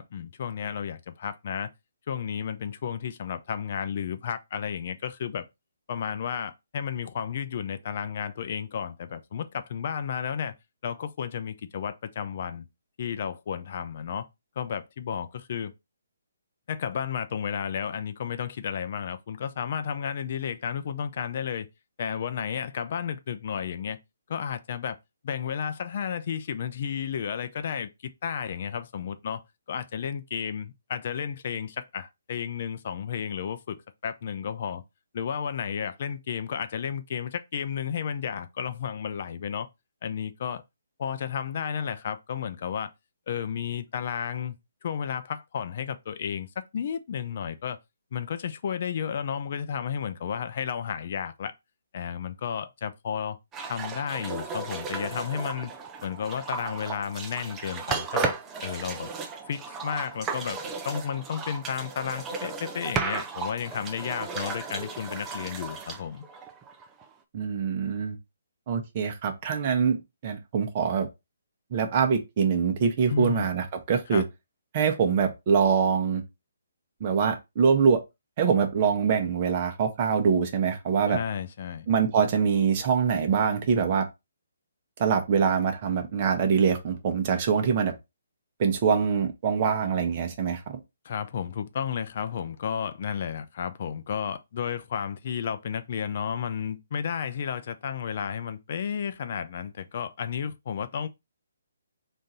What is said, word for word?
อืมช่วงเนี้ยเราอยากจะพักนะช่วงนี้มันเป็นช่วงที่สำหรับทำงานหรือพักอะไรอย่างเงี้ยก็คือแบบประมาณว่าให้มันมีความยืดหยุ่นในตารางงานตัวเองก่อนแต่แบบสมมุติกลับถึงบ้านมาแล้วเนี่ยเราก็ควรจะมีกิจวัตรประจำวันที่เราควรทำอะเนาะก็แบบที่บอกก็คือถ้ากลับบ้านมาตรงเวลาแล้วอันนี้ก็ไม่ต้องคิดอะไรมากแล้วคุณก็สามารถทำงานอดิเรกตามที่คุณต้องการได้เลยแต่วันไหนอะกลับบ้านดึกๆหน่อยอย่างเงี้ย ก็อาจจะแบบแบ่งเวลาสักห้านาทีสิบนาทีหรืออะไรก็ได้กีตาร์อย่างเงี้ยครับสมมุติเนาะก็อาจจะเล่นเกมอาจจะเล่นเพลงสักอะเพลงหนึ่งสองเพลงหรือว่าฝึกสักแป๊บหนึ่งก็พอหรือว่าวันไหนอยากเล่นเกมก็อาจจะเล่นเกมสักเกมหนึ่งให้มันอยากก็ระวังมันไหลไปเนาะอันนี้ก็พอจะทำได้นั่นแหละครับก็เหมือนกับว่าเอ่อมีตารางช่วงเวลาพักผ่อนให้กับตัวเองสักนิดหนึ่งหน่อยก็มันก็จะช่วยได้เยอะแล้วเนาะมันก็จะทำให้เหมือนกับว่าให้เราหายอยากแล้ว อามันก็จะพอทำได้อยู่ครับผมแต่อย่าทำให้มันเหมือนกับว่าตารางเวลามันแน่นเกินไปถ้าแบบเออเราแบบฟิกซ์มากแล้วก็แบบต้องมันต้องเป็นตามตารางเป๊ะๆๆอย่างเงี้ยผมว่ายังทำได้ยากเนาะด้วยการที่คุณเป็นนักเรียนอยู่ครับผมอืมโอเคครับถ้างั้นเนี่ยผมขอแบบ wrap up อีกทีหนึ่งที่พี่พูดอืมมานะครับก็คือครับให้ผมแบบลองแบบว่ารวบรวมให้ผมแบบลองแบ่งเวลาคร่าวๆดูใช่ไหมครับว่าแบบใช่ๆมันพอจะมีช่องไหนบ้างที่แบบว่าสลับเวลามาทำแบบงานอดิเรกของผมจากช่วงที่มันแบบเป็นช่วงว่างๆอะไรอย่างเงี้ยใช่ไหมครับครับผมถูกต้องเลยครับผมก็นั่นแหละครับผมก็ด้วยความที่เราเป็นนักเรียนเนาะมันไม่ได้ที่เราจะตั้งเวลาให้มันเป๊ะขนาดนั้นแต่ก็อันนี้ผมว่าต้อง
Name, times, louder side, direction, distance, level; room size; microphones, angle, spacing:
voice 1, 0.0-1.7 2.1-5.5 5.9-10.5 10.8-12.6 13.0-14.2 14.6-15.7 16.7-21.7 22.0-24.0 24.3-25.0 25.2-29.4 29.7-33.8 34.0-34.8 35.1-39.7 40.0-40.6 41.0-42.9 43.3-44.6 44.8-46.5 46.7-47.8 48.1-51.5 51.9-53.4 53.7-55.7 56.0-58.3 58.6-59.1 59.5-60.6 60.8-66.2 73.1-73.5 74.1-74.2 81.1-81.9 91.0-101.1, left 7 dB, 50° left, 0.5 m, -32 dB
sound 1, 53.5-67.0, right 5 dB, 15° right, 0.5 m, -35 dB
voice 2, 67.3-68.2 68.7-70.0 70.2-71.1 71.7-74.2 74.7-76.2 77.0-78.0 78.4-81.2 81.9-84.1 85.0-87.9 88.6-90.8, right 6 dB, 35° right, 0.9 m, -24 dB
3.7 x 2.6 x 4.1 m
hypercardioid pair, 145°, 0 cm